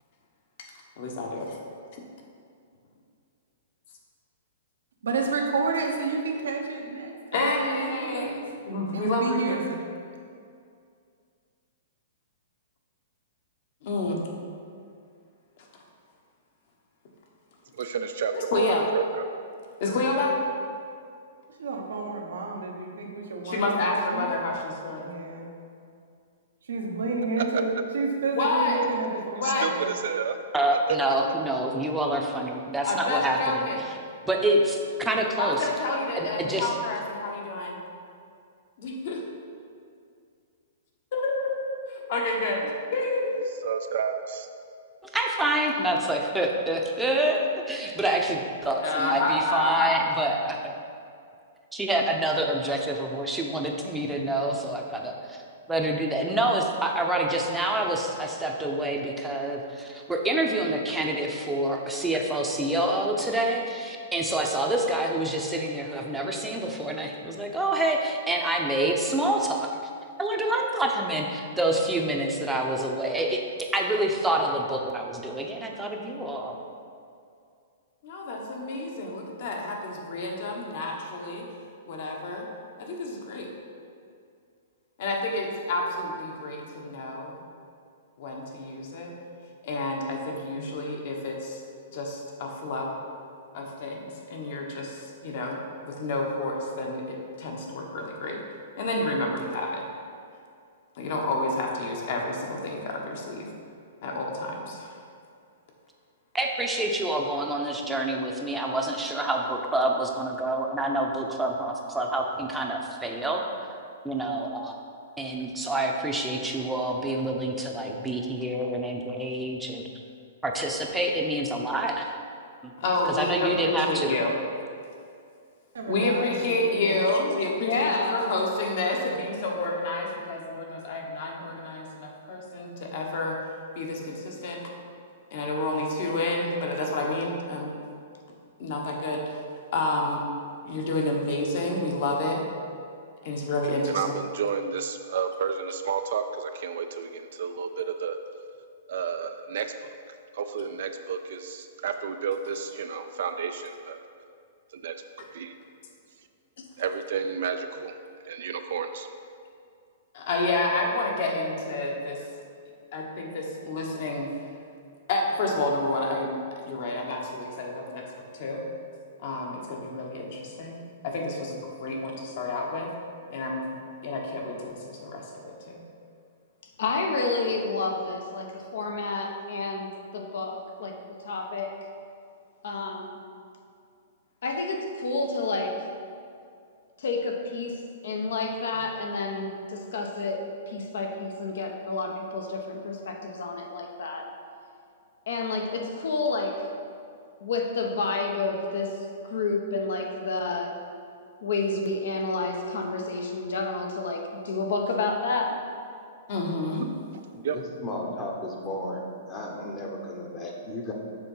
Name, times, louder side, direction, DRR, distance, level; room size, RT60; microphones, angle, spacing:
voice 1, 1.0-1.4 7.3-9.7 13.8-14.3 18.3-18.8 19.8-20.3 23.4-25.1 28.3-28.8 29.4-29.7 32.8-33.8 35.4-37.8 38.8-39.2 41.1-41.5 41.9-43.4 48.8-50.0 78.0-81.4 81.9-82.5 82.8-83.5 85.0-87.4 88.2-89.1 89.6-91.6 91.9-93.0 93.5-98.4 98.8-99.8 101.0-103.5 104.0-105.0 122.8-124.3 125.9-133.4 133.7-134.6 135.3-137.7 138.6-139.4 139.7-140.2 140.6-142.4 143.2-144.3 160.1-162.2 162.9-164.3 165.1-168.0 168.3-168.6 169.2-170.8 171.0-172.9 173.3-175.8 206.3-206.9, left 2 dB, 55° left, 0 dB, 1.2 m, -29 dB
voice 2, 5.0-8.4 8.9-9.8 21.5-24.3 25.0-25.5 26.6-27.7 27.9-29.9 125.7-127.1, right 4 dB, 90° right, 1 dB, 1.0 m, -30 dB
voice 3, 17.8-19.3 27.4-27.5 29.4-30.3 30.9-31.0 43.6-44.5 143.9-148.2 148.9-149.9 150.3-154.0 154.7-154.9 155.3-155.6 156.8-158.0 158.2-159.1 207.4-207.6, right 7 dB, 65° right, 7 dB, 0.3 m, -31 dB
voice 4, 30.5-33.9 34.3-35.6 36.2-36.7 45.1-50.6 51.7-55.4 55.7-69.7 70.2-76.5 106.3-113.4 114.0-114.7 115.2-119.8 120.4-122.1 122.6-122.7 123.1-124.2, right 1 dB, 5° right, 0 dB, 0.7 m, -27 dB
voice 5, 127.6-128.3 176.8-181.0 181.2-181.7 182.6-183.2 184.4-185.9 187.0-194.3 195.3-196.7 197.4-200.8 201.4-205.6, left 3 dB, 75° left, 3 dB, 0.9 m, -29 dB
voice 6, 207.3-210.9, left 1 dB, 25° left, -1 dB, 0.9 m, -35 dB
6.8 x 3.6 x 5.5 m, 2.3 s
hypercardioid pair, 150°, 0 cm